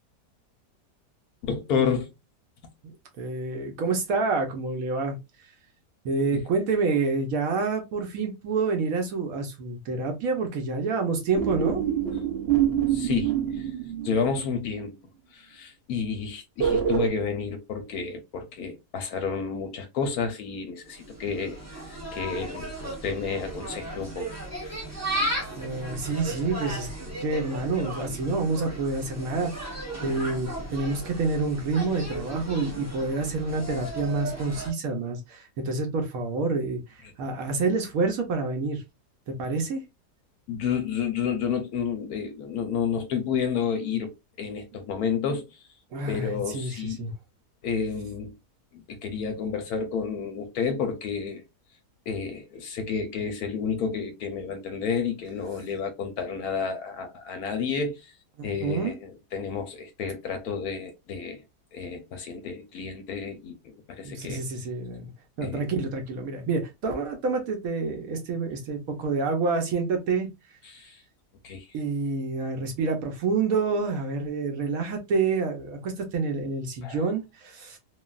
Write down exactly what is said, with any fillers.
Doctor, Eh, ¿cómo está? ¿Cómo le va? Eh, cuénteme, ¿ya por fin pudo venir a su, a su terapia? Porque ya llevamos tiempo, ¿no? sí, llevamos un tiempo y, y tuve que venir porque, porque pasaron muchas cosas y necesito que, que usted me aconseje un poco. Ah, sí, sí, pues es que hermano, así no vamos a poder hacer nada. Eh, tenemos que tener un ritmo de trabajo y, y poder hacer una terapia más concisa, más. Entonces, por favor, eh, ha- haz el esfuerzo para venir. ¿Te parece? Yo, yo, yo, yo no, no, eh, no- no- no estoy pudiendo ir en estos momentos, Ay, pero sí, sí, sí. sí eh, quería conversar con usted porque eh, sé que, que es el único que, que me va a entender y que no le va a contar nada a, a nadie. Ujú. Eh, tenemos este trato de, de, eh, paciente-cliente y me parece Sí, sí, que... sí, sí. No, eh, tranquilo, tranquilo. Mira, mira, toma, tómate te- este, este poco de agua, siéntate ok, y ah, respira profundo. A ver, eh, relájate, a- acuéstate en el, en el sillón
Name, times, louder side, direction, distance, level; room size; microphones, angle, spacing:
voice 1, 1.4-2.1 6.3-6.4 12.9-13.7 14.0-14.9 15.3-24.4 40.5-45.5 46.0-47.0 47.6-48.3 48.7-51.4 52.1-58.1 58.4-61.4 61.7-64.4 65.4-65.6 70.6-71.0 71.4-71.7 76.8-77.0, left 6 dB, 70° left, 1.0 m, -30 dB
voice 2, 2.8-5.2 6.0-11.8 25.6-26.9 27.2-29.5 30.0-38.8 39.3-39.8 45.9-47.1 58.6-58.9 64.0-65.1 65.4-70.3 71.7-77.8, right 4 dB, 65° right, 1.0 m, -28 dB
sound 1, 11.3-14.5 16.6-17.1, right 9 dB, 85° right, 0.5 m, -26 dB
Insect, 20.9-34.7, right 1 dB, 15° right, 0.6 m, -35 dB
3.1 x 2.3 x 2.3 m
omnidirectional pair, 1.8 m